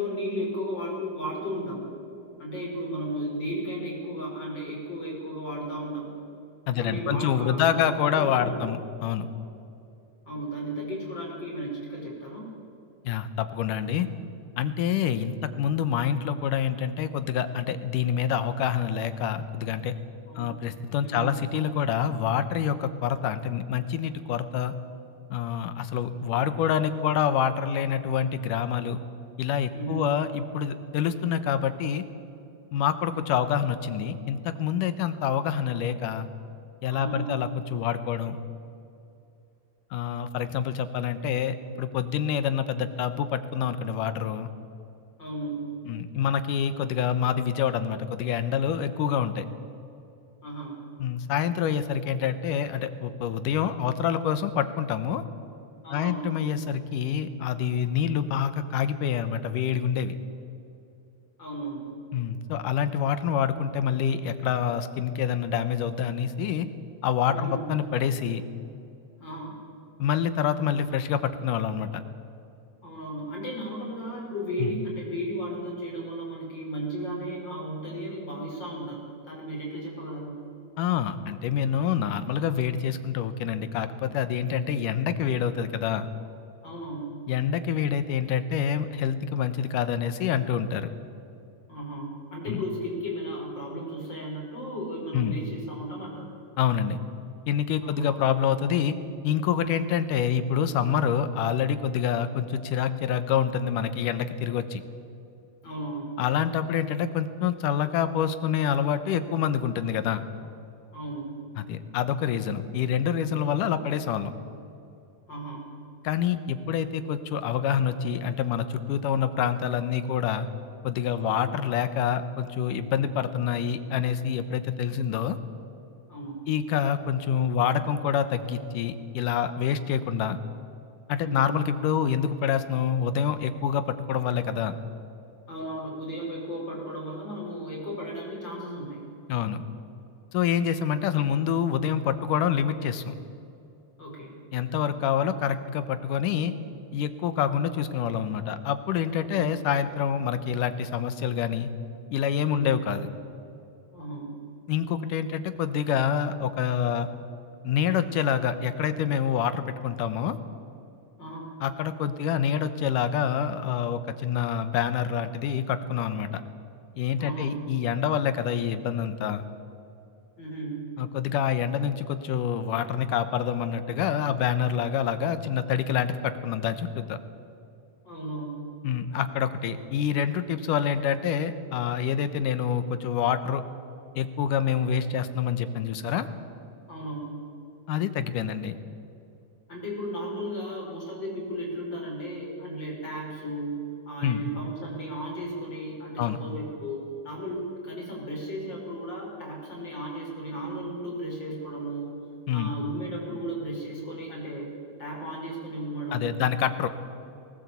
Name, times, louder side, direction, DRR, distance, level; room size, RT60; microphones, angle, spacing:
voice 1, 0.0-1.9 2.4-6.1 6.7-8.6 10.3-12.5 20.3-20.6 21.0-21.3 29.7-30.0 36.9-37.4 45.2-45.6 50.4-50.8 55.8-56.4 61.4-61.9 67.3-67.6 69.2-69.6 72.8-80.4 86.6-87.2 91.7-96.3 97.8-98.2 105.6-106.2 110.9-111.4 115.3-115.7 121.2-121.5 126.1-126.4 131.2-131.5 135.5-139.0 144.0-144.4 149.3-149.6 152.5-152.8 153.9-154.4 161.2-161.5 167.2-167.6 170.4-170.8 178.0-178.6 186.9-187.4 189.7-193.8 194.1-204.7 205.0-206.5, right 1 dB, 35° left, -2 dB, 5.6 m, -35 dB
voice 2, 6.7-9.3 13.1-14.1 14.6-19.9 20.4-24.7 25.3-29.0 29.4-32.0 32.7-36.3 36.8-38.4 39.9-44.5 45.9-49.5 51.0-55.2 55.9-60.1 62.1-66.7 67.0-68.4 70.0-72.0 74.6-74.7 80.8-86.1 87.3-90.9 92.5-92.6 95.1-95.4 96.6-97.0 97.5-99.0 99.2-104.8 106.2-110.2 111.6-114.3 116.0-120.5 120.8-125.4 126.5-130.4 131.1-134.8 139.3-139.6 140.3-143.1 144.5-146.5 146.9-151.7 152.1-153.1 154.7-157.1 157.6-160.4 161.6-166.4 167.0-169.4 171.0-177.2 178.8-183.6 184.2-186.3 187.9-188.8 194.2-194.4 196.2-196.4 202.5-202.8 206.1-206.9, left 8 dB, 85° left, 11 dB, 2.6 m, -27 dB
19.5 x 18.0 x 8.3 m, 2.7 s
omnidirectional pair, 3.6 m